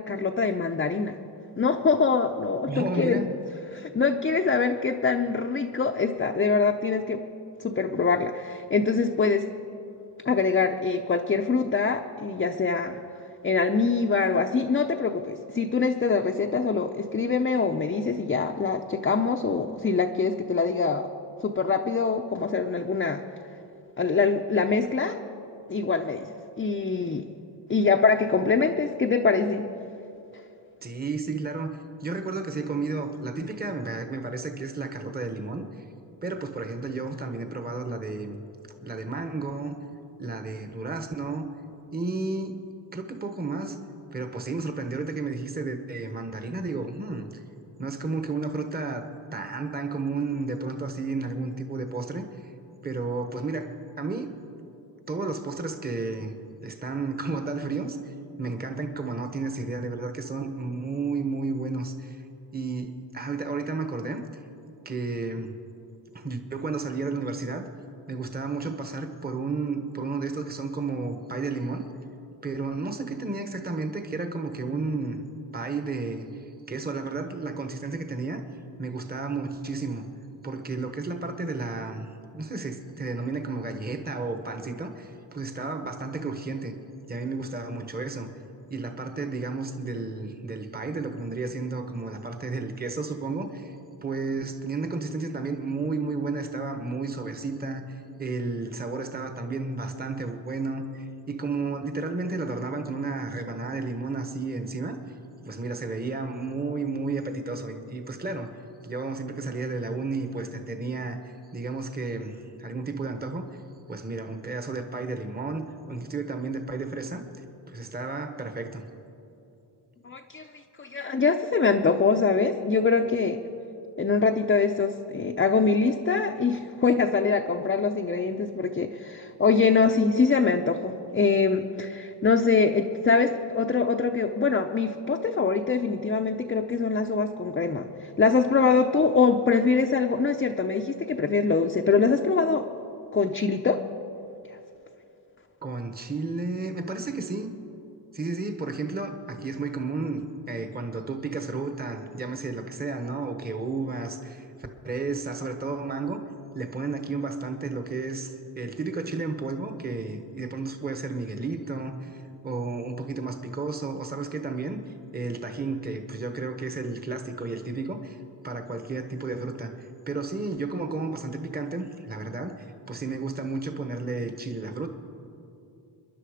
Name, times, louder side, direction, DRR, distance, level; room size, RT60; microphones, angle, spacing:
voice 1, 0.1-1.2 1.6-3.2 3.7-7.2 7.6-9.5 10.3-13.0 13.4-21.1 21.4-23.2 24.0-25.2 25.7-26.3 26.6-27.2 27.7-29.7 120.0-120.5 120.8-123.4 124.0-137.9 138.2-142.6 143.1-143.8, left 5 dB, 25° left, 3 dB, 0.6 m, -24 dB
voice 2, 2.7-3.3 30.8-35.8 36.2-38.4 38.8-39.8 40.2-41.5 41.9-42.6 42.9-43.8 44.1-47.4 47.8-49.1 49.3-52.3 52.8-53.7 54.0-54.3 55.1-56.3 56.6-62.2 62.5-64.2 64.8-65.6 66.1-67.7 68.1-71.9 72.4-75.2 75.5-78.4 78.8-80.0 80.4-82.1 82.3-86.7 87.1-88.3 88.7-93.8 94.0-105.0 105.5-108.5 108.8-111.2 111.5-113.5 113.9-117.2 117.7-118.8 145.6-147.5 148.1-150.2 150.5-154.5 154.8-156.2 156.5-164.8 165.1-168.2 168.4-174.9, right 3 dB, 20° right, 6 dB, 1.0 m, -32 dB
26.5 x 11.0 x 5.0 m, 2.8 s
wide cardioid pair, 130°, 44 cm